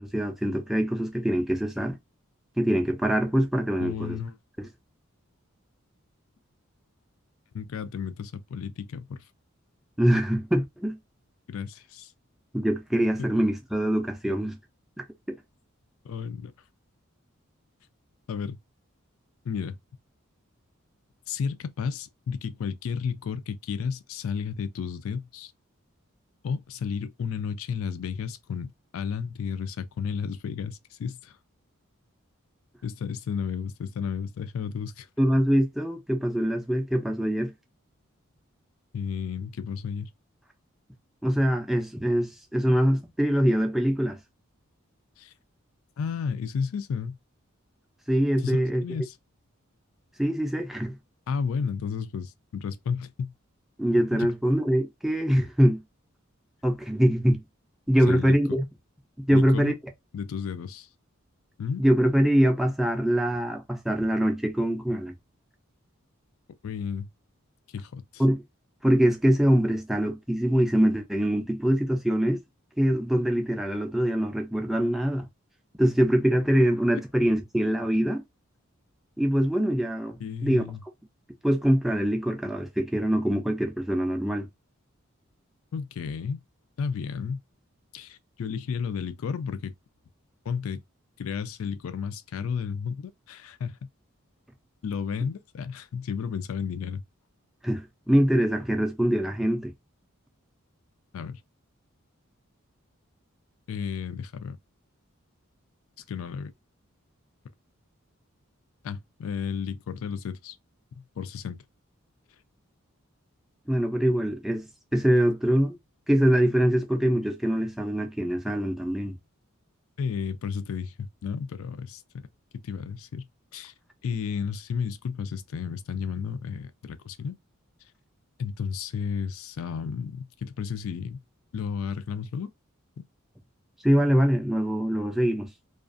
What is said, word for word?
sociedad. Siento que hay cosas que tienen que cesar, que tienen que parar, pues para que vengan cosas Por mejores. nunca te metas a política, por favor. Gracias. Yo quería ser No, ministro de educación. oh, no. A ver, mira, ser capaz de que cualquier licor que quieras salga de tus dedos o salir una noche en Las Vegas con Alan de Resacón en Las Vegas. ¿Qué es esto? Esta, esta no me gusta, esta no me gusta, déjame te buscar. ¿Tú no has visto qué pasó en Las Vegas? ¿Qué pasó ayer? Eh, ¿qué pasó ayer? O sea, es, es, es una trilogía de películas. Ah, ¿eso es eso? Sí, es ¿Tú sabes de, es cuál de- es? sí, sí sé. Ah, bueno, entonces pues responde. Yo te responderé que, ok, yo Sí, licor, preferiría, yo licor preferiría, de tus dedos. ¿Mm? yo preferiría pasar la, pasar la noche con, con Alan. Uy, qué hot. Por- porque es que ese hombre está loquísimo y se mete en un tipo de situaciones que donde literal al otro día no recuerdan nada. Entonces yo prefiero tener una experiencia así en la vida y pues bueno, ya digamos, ¿Qué? pues comprar el licor cada vez que quiera, no como cualquier persona normal. Ok, está bien. Yo elegiría lo de licor porque ponte, creas el licor más caro del mundo, lo vendes. Ah, siempre pensaba en dinero. Me interesa qué respondió la gente. A ver, eh, deja ver. Es que no lo veo. Ah, el licor de los dedos por sesenta. Bueno, pero igual, es ese otro, quizás la diferencia es porque hay muchos que no le saben a quiénes hablan también. Eh, por eso te dije, ¿no? Pero, este, ¿qué te iba a decir? Eh, no sé si me disculpas, este, me están llamando eh, de la cocina. Entonces, am, ¿qué te parece si lo arreglamos luego? Sí, vale, vale, luego, luego seguimos.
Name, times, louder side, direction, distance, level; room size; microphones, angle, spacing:
voice 1, 0.0-2.0 2.6-4.2 4.6-4.7 10.0-11.0 12.5-14.6 15.3-15.4 35.2-37.5 41.2-44.2 48.1-48.8 50.2-51.0 53.8-55.8 56.6-57.4 57.9-58.6 59.3-59.7 61.8-65.1 68.2-68.4 68.8-72.4 72.8-75.3 75.8-78.2 79.2-80.6 81.4-84.5 97.6-99.7 113.7-115.7 116.1-119.2 133.8-135.5, equal, ahead, 0.4 m, -24 dB
voice 2, 3.8-4.4 7.5-9.2 11.5-12.1 16.0-16.5 18.3-18.6 19.4-19.8 21.3-25.5 26.4-28.7 28.9-31.4 32.8-35.1 38.9-40.1 45.2-45.3 46.0-47.2 48.4-49.1 51.3-53.3 58.1-58.4 59.3-59.7 60.1-60.9 61.6-61.8 66.6-67.1 67.7-68.2 80.2-80.8 85.7-86.4 86.8-87.4 87.9-89.7 90.5-90.8 91.2-93.8 94.8-97.0 101.1-101.4 103.7-104.6 106.1-106.5 108.8-110.6 110.9-111.6 120.0-122.0 122.6-123.3 123.5-123.7 124.0-127.3 128.4-131.2 131.5-132.5, left 6 dB, 75° left, 0.3 m, -32 dB
2.4 x 2.4 x 2.5 m
head